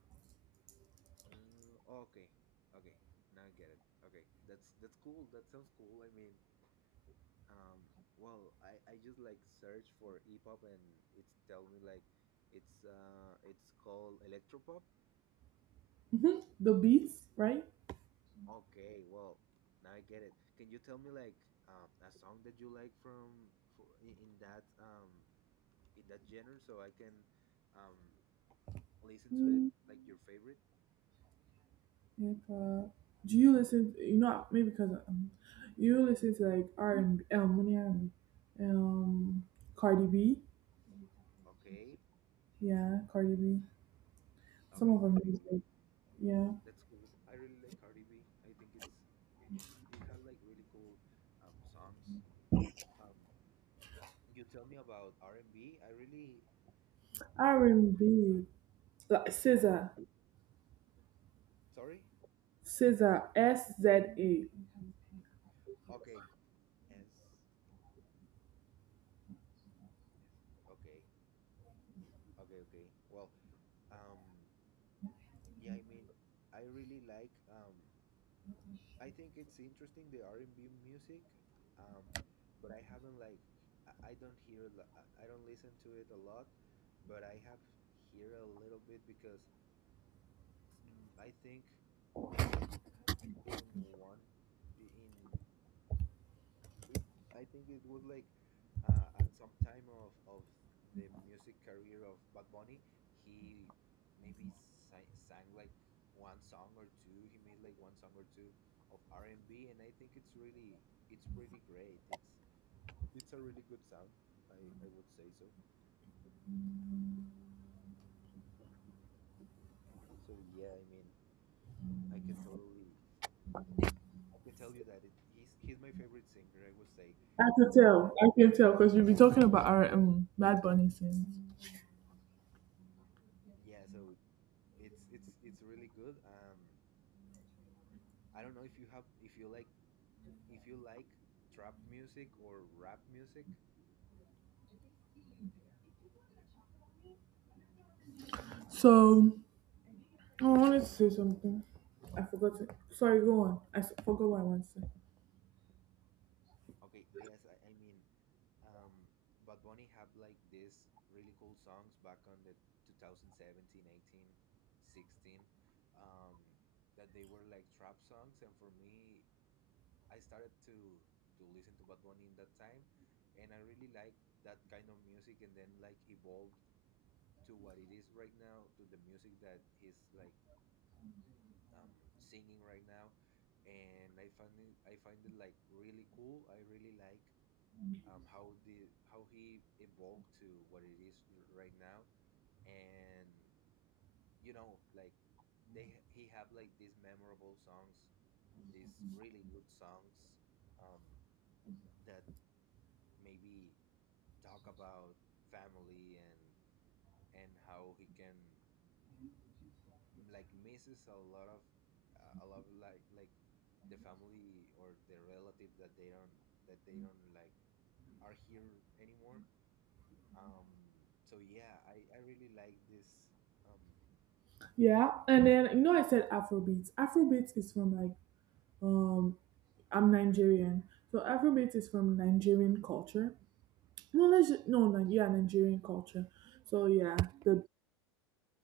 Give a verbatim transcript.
Uh, okay, okay, now I get it. Okay, that's that's cool. That sounds cool. I mean, um, well, I I just like search for hip hop and it's tell me like it's uh it's called electropop. Mhm. The beats, right? Okay, well, now I get it. Can you tell me like um a song that you like from for in, in that um in that genre so I can um listen to it Mm, like your favorite? hip hop. Do you listen? You know, maybe because um, you listen to like R and B, um, money R and B, um, Cardi B. Okay, Yeah, Cardi B. Some of okay, them that's music. Yeah. that's cool. I really like Cardi B. I think it's it's it has like really cool um songs. Um, you tell me about R and B. I really R and B. Like S Z A. sorry. S Z A. S Z A. Okay, S S. Okay, okay, okay. Well, um, yeah. I mean, I really like um I think it's interesting the R and B music, um, but I haven't like I I don't hear it lo- I I don't listen to it a lot, but I have hear a little bit because mm, I think in one in it I think it was like uh, at some time of of the music career of Bad Bunny, he maybe si- sang like one song or two. He made like one song or two of R and B, and I think it's really it's pretty great. It's it's a really good sound. I I would say so. So yeah, I mean, I can totally I can tell you that it, he's he's my favorite singer. I would say. I can Um, tell. I can tell because we've been talking about our um, Bad Bunny since. yeah, so it's it's it's really good. Um, I don't know if you have if you like if you like trap music or rap music. So I wanted to say something. I forgot it. Sorry, go on. I s- forgot what I wanted to say. Okay, yes, I, I mean, um, Bad Bunny have like this really cool songs back on the two thousand seventeen, eighteen, sixteen, um, that they were like trap songs, and for me, I started to to listen to Bad Bunny in that time, and I really like that kind of music, and then like evolved to what it is right now, to the music that he's like um, singing right now, and I find it I find it like really cool. I really like um, how the how he evolved to what it is r- right now, and you know like they he have like these memorable songs, these really good songs um, that maybe talk about family and and how he can like misses a lot of uh, a lot of like like the family or the relatives that they don't that they don't like are here anymore. um so yeah, i i really like this. um Yeah, and then you know I said Afrobeats. Afrobeats is from like um I'm Nigerian, so Afrobeats is from Nigerian culture. No, let's just, no, Ni- yeah, Nigerian culture. So yeah, the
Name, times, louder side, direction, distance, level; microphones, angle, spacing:
voice 1, 1.3-2.3 2.7-3.0 3.3-6.7 7.5-12.1 12.5-14.9 18.5-19.4 19.8-21.4 21.6-25.3 25.8-27.3 27.7-28.2 29.0-30.6 41.4-42.0 44.7-45.5 46.6-49.0 49.4-49.6 49.9-51.0 51.4-52.5 53.0-53.3 54.3-56.5 57.1-57.3 59.5-59.8 61.7-62.1 65.6-66.3 66.9-67.4 70.6-71.0 72.4-73.4 73.9-74.5 75.6-76.1 76.5-77.9 79.0-82.1 82.6-83.4 83.9-86.5 87.0-89.5 90.7-91.8 93.5-94.3 94.8-95.4 96.9-97.1 97.3-103.7 104.2-105.7 106.1-108.5 108.9-110.8 111.1-112.4 113.1-114.2 114.5-115.5 117.4-117.5 120.2-121.1 122.1-123.1 124.3-127.4 127.7-127.9 133.6-134.2 134.8-136.8 138.3-139.7 140.5-141.2 141.5-143.6 156.8-158.1 158.6-159.1 159.4-162.6 162.9-164.4 164.8-165.5 165.9-166.6 167.0-169.2 170.1-171.0 171.4-172.9 173.3-174.2 174.4-176.6 177.4-180.3 181.7-183.4 183.6-187.2 188.1-192.1 192.6-193.5 194.4-195.1 195.7-198.1 198.7-200.4 200.8-201.2 201.9-202.3 203.2-203.8 204.4-205.2 205.5-206.6 207.3-208.6 210.1-211.7 212.2-213.3 213.9-216.4 216.7-217.5 218.2-219.5 220.3-223.3 223.6-224.0, right 16 dB, 60° right, 3.8 m, -59 dB
voice 2, 16.1-17.1 17.4-17.7 18.4-18.5 29.3-29.7 32.2-32.9 33.2-38.1 38.6-39.4 39.8-40.4 41.0-41.1 42.6-43.7 44.8-45.6 46.2-46.6 49.5-49.7 52.1-52.2 52.5-52.7 53.8-54.1 57.1-58.5 59.1-59.9 62.7-65.2 75.0-75.1 75.7-75.8 78.7-78.8 92.2-92.8 93.2-93.6 98.9-99.0 104.4-104.5 116.5-117.3 121.8-122.4 123.5-124.2 127.4-131.8 145.4-145.5 148.2-149.4 150.4-151.6 152.0-154.9 187.8-188.0 199.0-199.2 201.7-201.8 216.9-217.1 224.6-228.1 228.8-229.4 229.9-230.8 231.1-233.3 234.1-237.7, right 15 dB, 30° right, 0.3 m, -30 dB
figure-of-eight pair, 90°, 14 cm